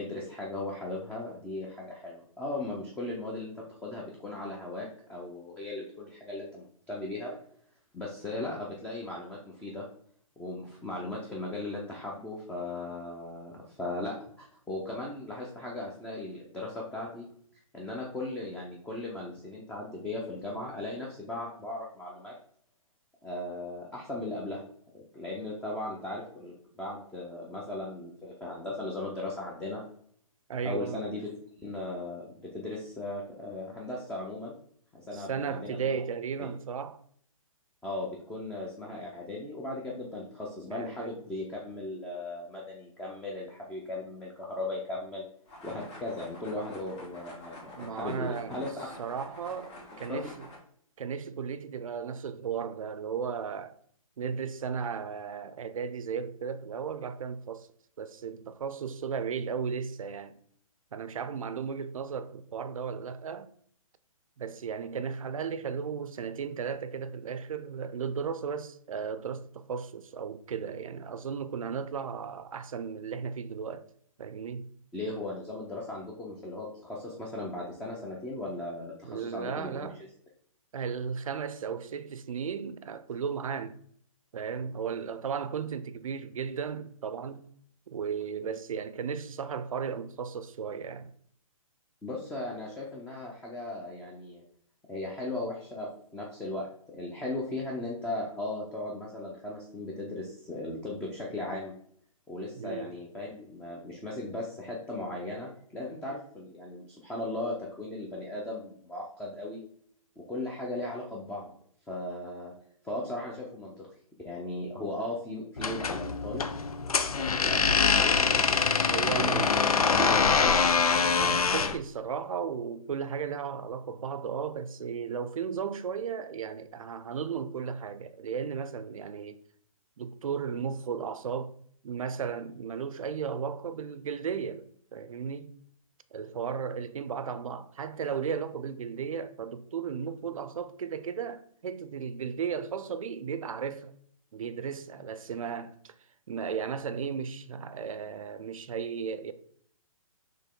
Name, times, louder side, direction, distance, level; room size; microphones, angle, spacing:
voice 1, 0.0-7.4 7.9-9.8 10.4-17.3 17.7-22.4 23.2-24.6 24.9-29.8 30.6-31.3 31.6-34.5 34.9-35.9 36.4-36.5 37.8-45.2 45.6-48.9 50.1-50.3 74.9-79.9 92.0-94.4 94.9-101.7 102.3-109.6 110.2-111.5 111.9-112.5 112.8-113.9 114.2-116.4 117.1-121.1, left 2 dB, 5° left, 0.5 m, -37 dB
voice 2, 30.5-31.0 35.1-37.0 40.7-41.1 47.8-48.6 49.0-50.5 51.0-53.8 54.2-57.7 58.0-60.4 60.9-63.5 64.4-73.8 74.2-74.7 79.0-80.0 80.7-83.8 84.3-87.5 87.9-91.1 102.6-102.9 118.8-119.5 121.2-129.4 130.0-131.5 131.8-134.6 134.9-135.6 136.1-143.9 144.3-145.9 146.3-149.3, right 6 dB, 70° right, 0.5 m, -35 dB
sound 1, 45.4-50.6, left 1 dB, 50° left, 1.7 m, -48 dB
sound 2, 115.6-121.8, left 5 dB, 85° left, 0.5 m, -24 dB
4.5 x 3.1 x 3.7 m
figure-of-eight pair, 130°, 18 cm